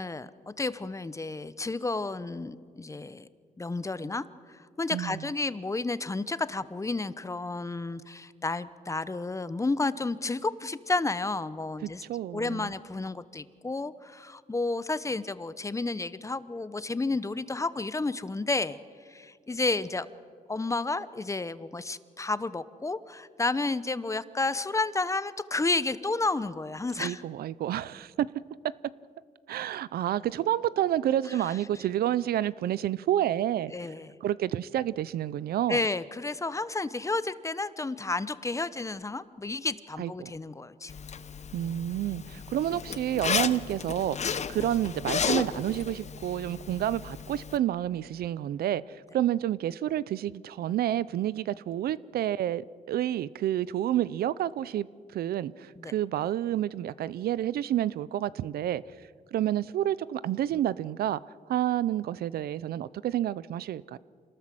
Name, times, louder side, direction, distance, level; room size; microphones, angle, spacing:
voice 1, 0.0-3.3 3.6-12.0 12.3-18.8 19.1-20.1 20.5-27.2 31.3-31.6 33.7-34.1 35.7-40.9 55.8-55.9, left 3 dB, 20° left, 0.9 m, -31 dB
voice 2, 4.9-5.2 11.8-12.7 27.0-28.3 29.5-33.7 34.2-35.8 40.0-40.3 41.5-54.9 55.1-58.8 59.3-61.2 61.5-64.0, right 12 dB, 80° right, 0.5 m, -29 dB
Zipper (clothing), 40.9-47.6, left 6 dB, 45° left, 1.0 m, -33 dB
26.5 x 19.0 x 7.6 m
cardioid pair, 95°, 16 cm